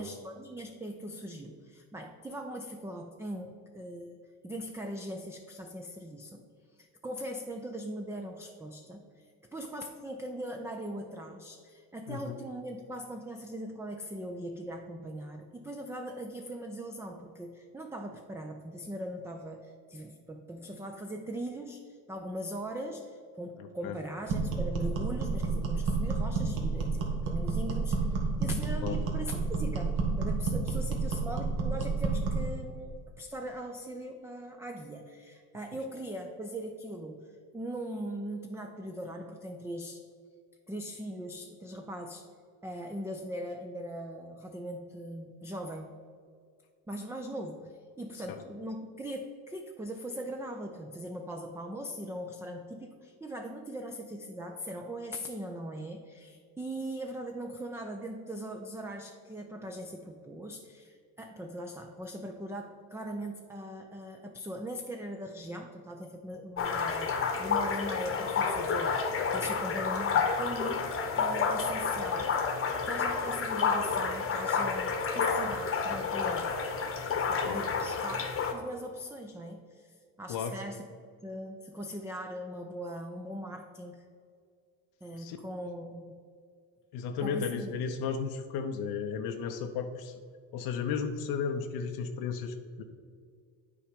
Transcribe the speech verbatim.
as bolinhas, porque é que ele surgiu? Bem, tive alguma dificuldade em uh, identificar agências que prestassem esse serviço. Confesso que nem todas me deram resposta. Depois quase que tinha que andar eu atrás. Até ao último momento quase não tinha a certeza de qual é que seria o guia que iria acompanhar. E depois, na verdade, a guia foi uma desilusão, porque não estava preparada. Portanto, a senhora não estava... Estamos a falar de fazer trilhos de algumas horas, com, com paragens para mergulhos, mas quer dizer, temos que subir rochas, subir caminhos íngremes. E a senhora não tinha preparação física. Mas a pessoa, a pessoa sentiu-se mal e nós é que tivemos que, que prestar auxílio à, à guia. Eu queria fazer aquilo num, num determinado período horário, porque tenho três... três filhos, três rapazes, uh, ainda, era, ainda era relativamente jovem, mais, mais novo, e portanto não, queria, queria que a coisa fosse agradável, portanto, fazer uma pausa para o almoço, ir a um restaurante típico, e a verdade é que não tiveram essa flexibilidade, disseram ou é assim ou não é, e a verdade é que não correu nada dentro dos, dos horários que a própria agência propôs. Uh, pronto, lá está, posta para procurar claramente a, a, a pessoa, nem sequer era da região, portanto ela tinha feito uma, uma, uma hora e meia para fazer o seu acompanhamento com muito uh, essencial. Tem uma possibilidade de as opções, não é? Acho claro. Que se é de, de conciliar uma boa, um bom marketing uh, com... Exatamente, com era, isso, era isso que nós nos focamos, é, é mesmo essa parte. Ou seja, mesmo por sabermos que existem experiências que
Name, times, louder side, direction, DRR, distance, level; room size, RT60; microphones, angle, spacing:
voice 1, 0.0-6.4 6.8-9.3 9.5-40.0 40.7-42.2 42.6-45.9 46.9-69.0 69.3-76.6 77.3-80.9 81.2-84.0 85.0-86.1 87.2-87.7, right 1 dB, 5° right, 3 dB, 0.5 m, -40 dB
voice 2, 23.6-24.0 28.8-29.0 48.3-48.4 77.4-77.6 80.3-80.6 85.2-85.4 86.9-90.2 90.5-92.8, left 6 dB, 65° left, 6 dB, 0.7 m, -34 dB
sound 1, 24.3-32.5, right 4 dB, 70° right, 1.7 m, -30 dB
sound 2, 66.6-78.5, left 5 dB, 35° left, 1.0 m, -30 dB
8.5 x 4.5 x 5.1 m, 2.1 s
supercardioid pair, 90°, 40 cm